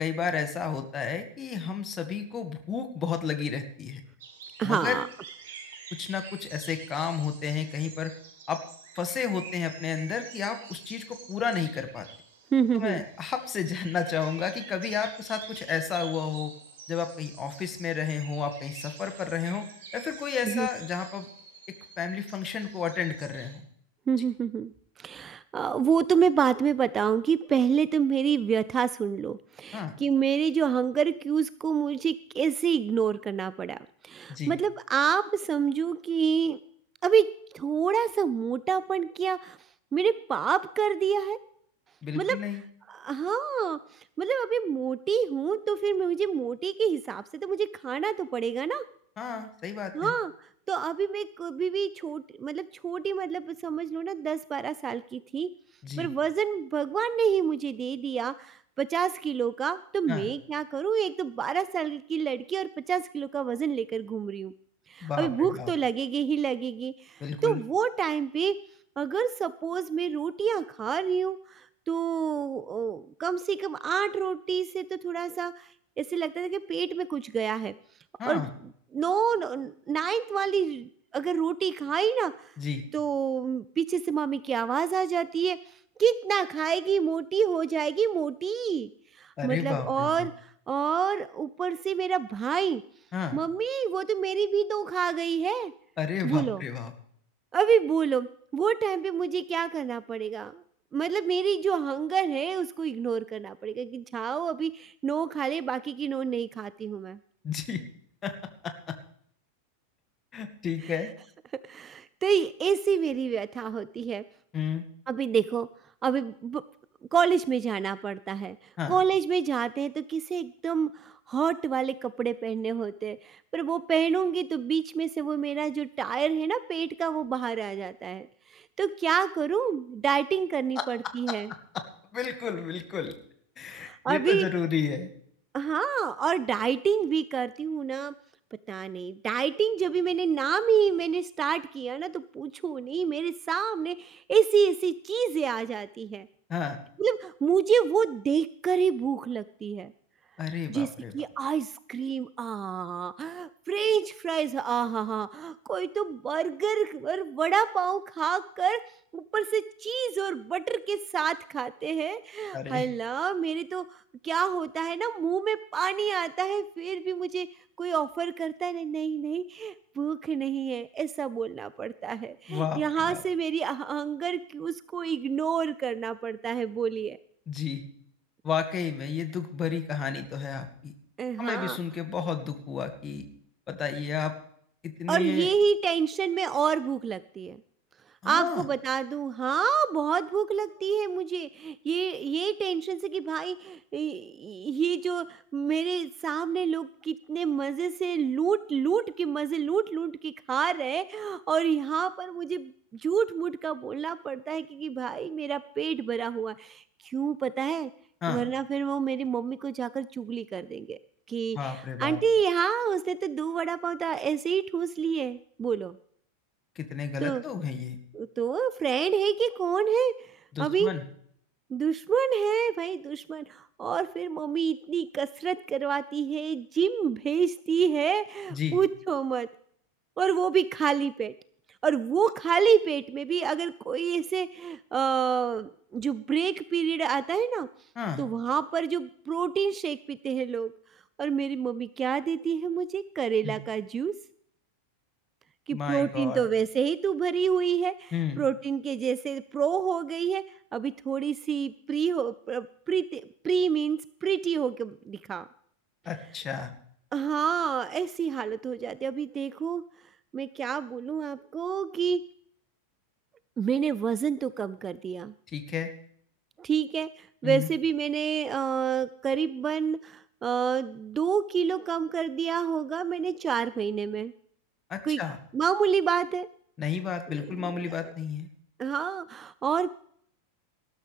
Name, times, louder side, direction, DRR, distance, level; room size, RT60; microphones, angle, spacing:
voice 1, 0.0-4.0 4.6-5.0 5.9-8.1 8.5-8.6 8.9-12.1 12.7-16.5 16.9-19.6 19.9-21.3 22.0-23.6 29.7-29.9 34.3-34.5 42.0-42.6 49.2-50.1 55.8-56.1 60.1-60.3 65.0-65.7 67.2-67.6 78.2-78.5 82.6-82.9 89.4-90.3 93.1-93.4 96.0-96.9 107.4-107.8 108.2-108.3 108.6-108.9 110.3-111.1 114.5-114.8 118.8-118.9 130.8-130.9 131.3-131.4 132.1-133.1 133.6-135.1 146.5-146.8 150.4-151.1 162.5-162.9 172.5-173.2 177.5-177.8 178.4-180.9 181.4-183.2 183.7-184.3 184.8-185.5 188.2-188.7 208.2-208.4 211.5-212.2 216.8-218.0 220.5-221.1 228.5-228.8 238.0-238.2 243.4-243.6 245.7-246.5 248.1-248.4 256.1-256.7 265.5-265.9 267.4-267.7 274.9-275.4 276.8-278.5, left 7 dB, 25° left, 7 dB, 2.1 m, -32 dB
sound 1, 4.2-23.6, right 5 dB, 55° right, 3.1 m, -47 dB
voice 2, 4.6-5.1 12.5-13.0 20.5-20.7 24.1-24.7 25.0-36.6 37.0-37.3 37.5-39.6 39.9-41.4 42.2-42.4 42.9-48.8 49.9-50.3 50.7-55.5 56.0-64.5 64.9-68.5 69.0-75.7 76.0-77.7 78.3-78.4 78.9-82.5 82.9-88.9 89.2-92.8 93.3-95.7 96.2-96.6 97.5-98.3 98.5-100.6 100.9-107.2 110.8-110.9 111.7-114.2 115.1-115.7 116.0-116.6 117.1-118.6 118.9-131.5 133.7-134.5 135.5-138.1 138.7-146.3 147.0-149.9 150.7-150.9 151.1-158.8 159.1-167.5 167.8-177.2 181.2-181.8 185.1-187.6 188.2-207.9 208.3-211.0 211.3-216.0 217.2-217.4 218.1-220.3 220.6-220.9 221.7-229.5 230.2-231.3 231.8-237.7 238.2-240.7 241.2-244.1 245.7-250.4 250.7-255.5 257.1-259.8 260.3-262.2 263.6-265.3 266.6-274.3 275.0-275.2 275.5-276.5 277.4-277.5 278.8-279.9, right 7 dB, 20° right, 18 dB, 0.4 m, -28 dB
19.0 x 12.5 x 3.5 m, 0.63 s
figure-of-eight pair, 90°, 0 cm